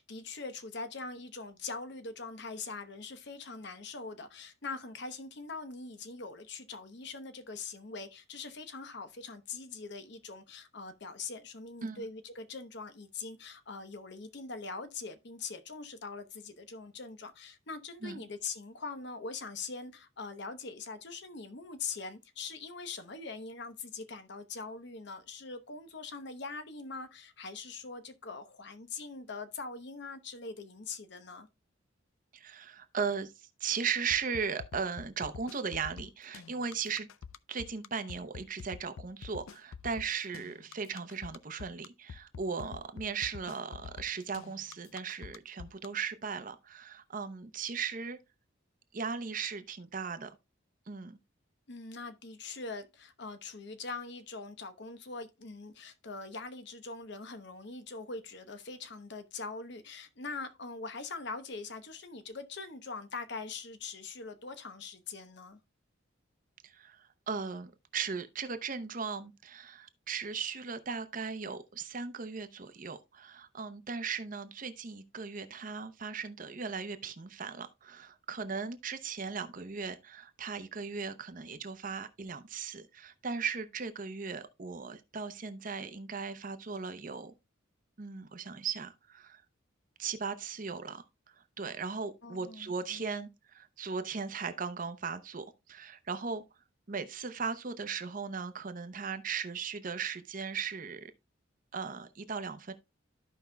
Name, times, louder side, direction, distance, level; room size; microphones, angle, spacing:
voice 1, 0.0-31.5 51.7-65.6 92.2-93.2, left 4 dB, 55° left, 0.9 m, -42 dB
voice 2, 32.3-37.1 37.5-48.2 48.9-50.3 50.9-51.2 66.6-87.3 88.0-89.4 90.0-91.0 91.3-96.4 96.9-101.1 101.7-102.7, right 5 dB, 40° right, 0.7 m, -37 dB
sound 1, 34.1-45.9, left 6 dB, 85° left, 0.4 m, -46 dB
14.0 x 5.3 x 2.2 m
head